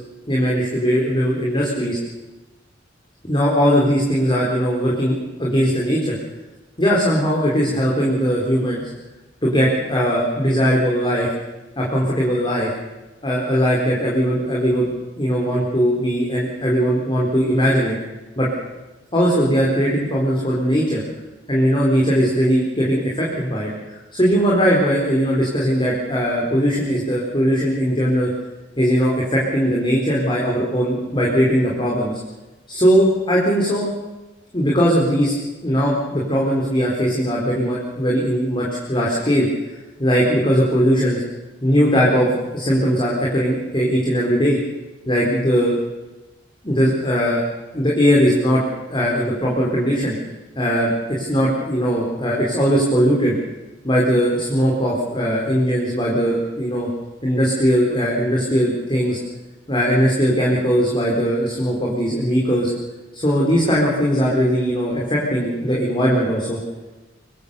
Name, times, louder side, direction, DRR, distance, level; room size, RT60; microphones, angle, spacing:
voice 1, 0.3-2.0 3.2-6.1 6.8-8.9 9.4-11.3 11.8-12.7 13.2-14.9 15.2-18.0 18.4-18.5 19.1-21.0 21.5-28.3 28.8-32.1 32.7-33.9 34.5-35.4 35.6-39.5 40.0-41.2 41.6-44.6 45.1-45.8 46.6-47.4 47.7-48.6 48.9-50.1 50.6-50.9 51.2-53.3 53.8-56.9 57.2-59.2 59.7-62.7 63.1-66.6, equal, 25° left, -4 dB, 4.2 m, -19 dB
25.0 x 24.0 x 7.0 m, 1.1 s
head